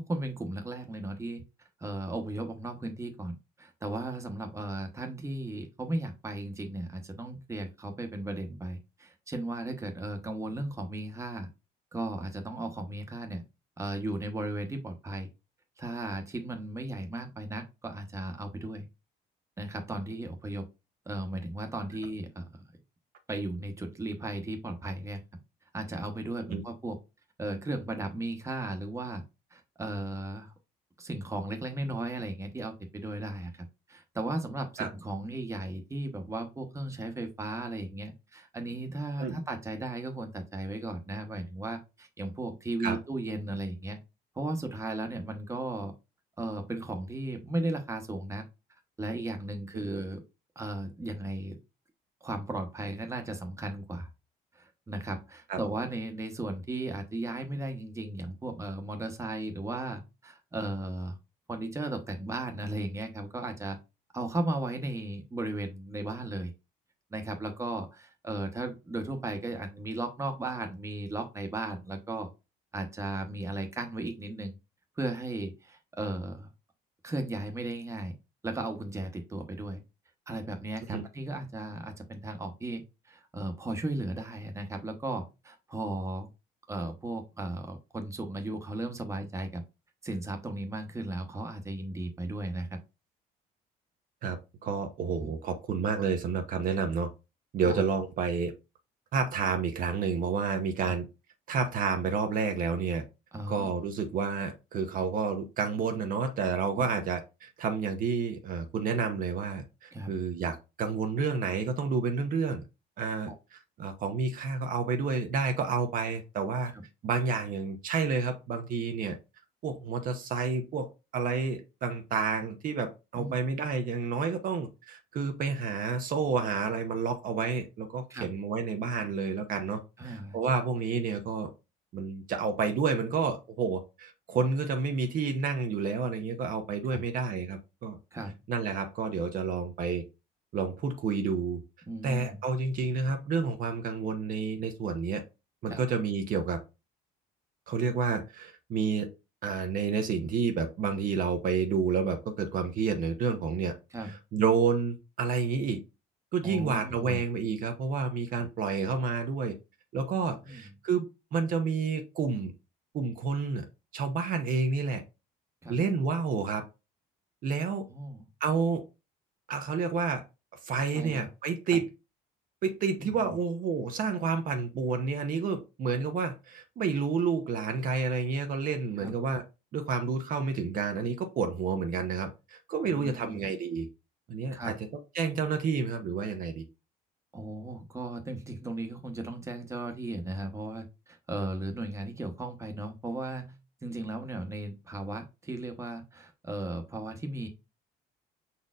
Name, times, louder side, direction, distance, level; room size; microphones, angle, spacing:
voice 1, 0.0-1.4 1.8-11.5 11.9-13.4 13.8-15.3 15.8-18.9 19.6-20.7 21.1-22.6 23.3-25.2 25.7-27.0 27.4-29.2 29.5-30.5 31.0-44.0 44.4-45.9 46.4-48.4 49.0-50.2 50.6-51.6 52.2-54.1 54.5-61.2 61.5-63.8 64.1-66.5 67.1-72.3 72.7-74.6 75.0-76.5 77.0-78.1 78.4-79.8 80.3-86.3 86.7-89.6 90.0-92.8 95.1-95.3 97.6-97.8 100.8-100.9 103.3-103.7 106.8-106.9 109.9-110.1 113.2-113.3 116.7-116.8 123.1-123.4 128.1-128.3 130.0-130.4 136.9-137.0 138.1-138.4 141.9-142.4 145.7-145.8 153.9-154.1 156.4-157.2 158.3-158.5 160.4-160.7 165.6-165.8 167.9-168.2 170.9-171.3 171.7-171.8 173.0-173.3 179.0-179.1 182.8-183.4 184.5-184.7 187.3-193.6 193.8-197.5, right 2 dB, 15° right, 1.0 m, -36 dB
voice 2, 94.6-97.1 97.5-98.5 99.1-101.0 101.5-103.0 103.5-112.6 113.0-113.3 113.8-116.7 117.0-119.2 119.6-131.5 131.9-138.0 138.5-140.0 140.5-141.6 142.0-145.2 145.6-146.6 147.7-149.1 149.4-153.7 154.0-155.8 156.3-159.6 159.9-162.5 162.9-163.6 163.9-165.0 165.7-166.6 167.4-167.9 168.4-168.8 169.5-170.2 170.6-171.9 172.6-179.4 179.7-183.9 184.3-184.7 185.1-186.7, right 5 dB, 55° right, 0.8 m, -30 dB
5.1 x 4.2 x 2.4 m
cardioid pair, 110°, 17 cm